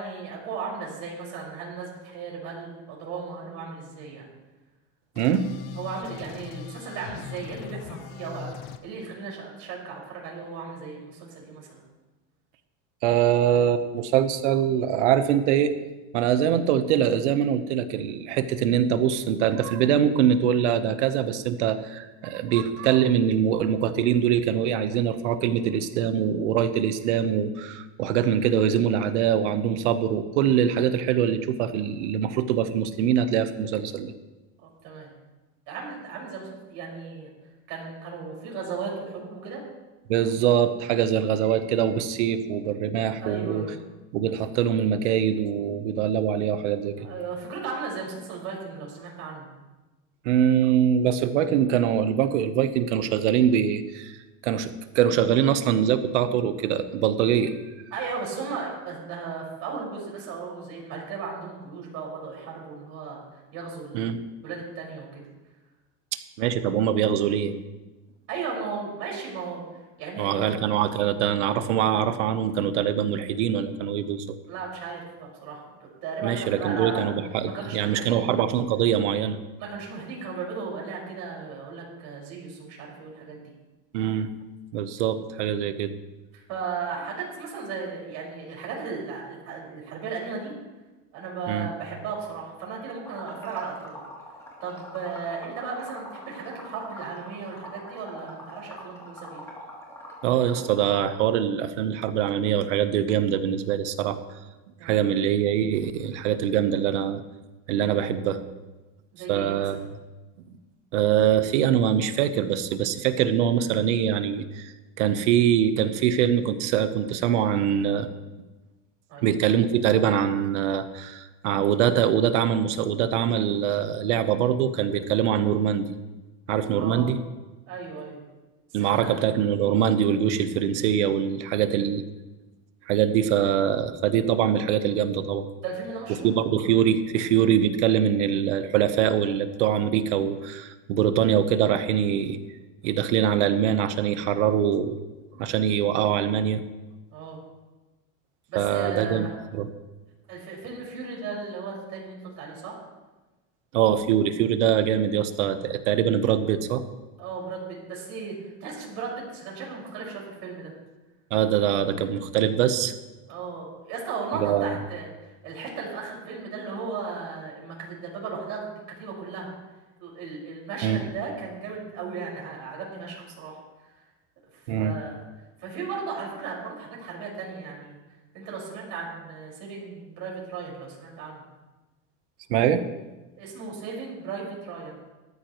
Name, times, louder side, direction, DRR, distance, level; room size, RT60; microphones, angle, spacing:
voice 1, 0.0-4.3 5.7-11.8 34.8-35.1 35.7-37.3 37.7-39.6 43.2-43.9 47.0-49.5 57.9-63.2 63.5-64.2 64.4-65.2 68.3-69.6 70.0-70.6 74.5-77.1 77.5-78.3 79.6-83.4 86.3-90.5 91.1-94.0 94.6-99.4 104.8-105.0 109.1-109.8 119.1-119.3 126.8-127.1 127.7-128.2 128.7-129.2 135.6-136.3 147.1-147.4 148.5-149.5 150.3-152.8 157.2-160.7 163.3-169.5 170.0-173.6 174.5-175.2 175.6-178.0 178.3-181.4 183.4-185.0, right 5 dB, 50° right, -3 dB, 5.7 m, -36 dB
sound 1, 5.2-8.8, left 9 dB, 55° left, 1.0 m, -40 dB
voice 2, 5.2-5.5 13.0-15.7 16.1-34.1 40.1-43.7 44.1-47.1 50.2-54.2 54.4-57.5 63.9-64.2 66.1-67.6 70.2-74.4 76.2-79.4 83.9-84.3 84.7-85.9 91.5-91.7 100.2-104.2 104.8-107.2 107.7-108.4 109.3-109.9 110.9-114.7 115.0-118.1 119.2-125.9 126.5-127.2 128.7-132.0 132.9-135.5 136.2-142.4 142.8-145.0 145.4-146.6 148.5-149.7 153.7-156.8 161.3-162.9 164.3-164.7 170.8-171.0 174.7-175.0 182.5-182.9, right 9 dB, 90° right, 10 dB, 1.1 m, -23 dB
Liquid, 93.1-101.0, left 1 dB, 10° left, 3.0 m, -43 dB
18.0 x 13.5 x 3.1 m, 1.1 s
supercardioid pair, 160°, 34 cm